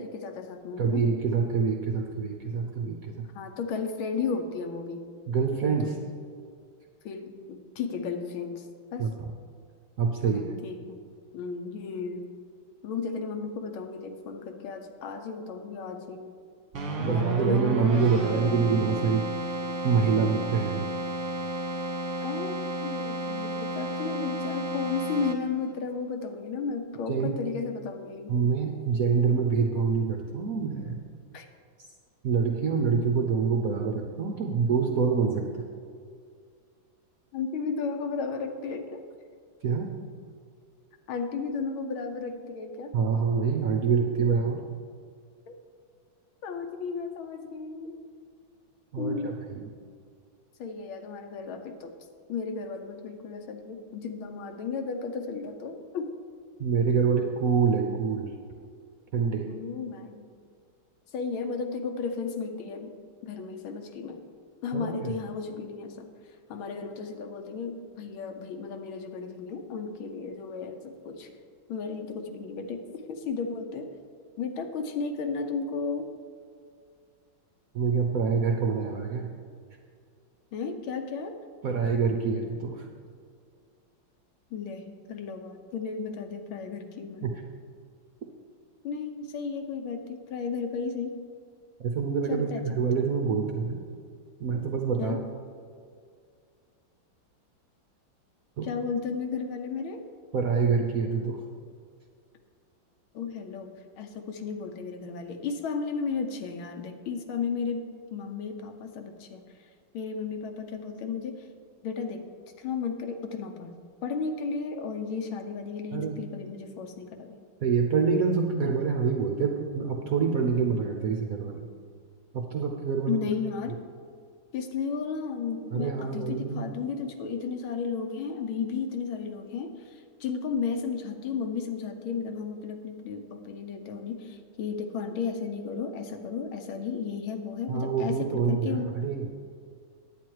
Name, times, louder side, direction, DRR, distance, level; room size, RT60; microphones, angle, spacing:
voice 1, 0.0-1.0 3.4-5.1 5.6-6.1 7.0-8.7 8.9-9.1 10.2-11.0 11.3-12.3 12.8-16.3 17.0-18.4 22.2-28.4 31.3-31.5 37.3-39.1 41.1-42.9 45.5-45.6 46.4-48.1 49.0-49.4 50.6-51.9 52.3-56.1 59.5-60.3 61.1-63.0 63.2-64.2 64.6-66.1 66.5-71.4 71.7-73.9 74.4-76.1 80.5-81.4 84.5-87.3 88.8-91.2 92.3-92.8 95.0-95.2 98.6-100.1 103.1-107.8 108.1-109.4 109.9-111.5 111.8-117.4 123.1-123.8 124.5-139.0, left 5 dB, 80° left, 5 dB, 1.6 m, -34 dB
voice 2, 0.8-3.3 5.3-6.0 9.0-9.3 10.0-10.4 17.0-19.2 19.8-20.9 27.1-27.4 28.3-31.0 32.2-35.5 39.6-39.9 42.9-44.6 48.9-49.7 56.6-58.3 59.1-59.5 64.7-65.1 77.7-79.4 81.6-82.9 87.2-87.4 91.8-93.8 94.4-95.2 98.6-98.7 100.3-101.4 115.9-116.2 117.6-121.7 122.3-123.2 125.7-126.7 137.7-139.3, right 5 dB, 65° right, 2 dB, 0.9 m, -26 dB
Keyboard (musical), 16.7-25.7, right 1 dB, 40° right, 1.3 m, -32 dB
9.6 x 8.9 x 4.7 m, 2.2 s
omnidirectional pair, 2.2 m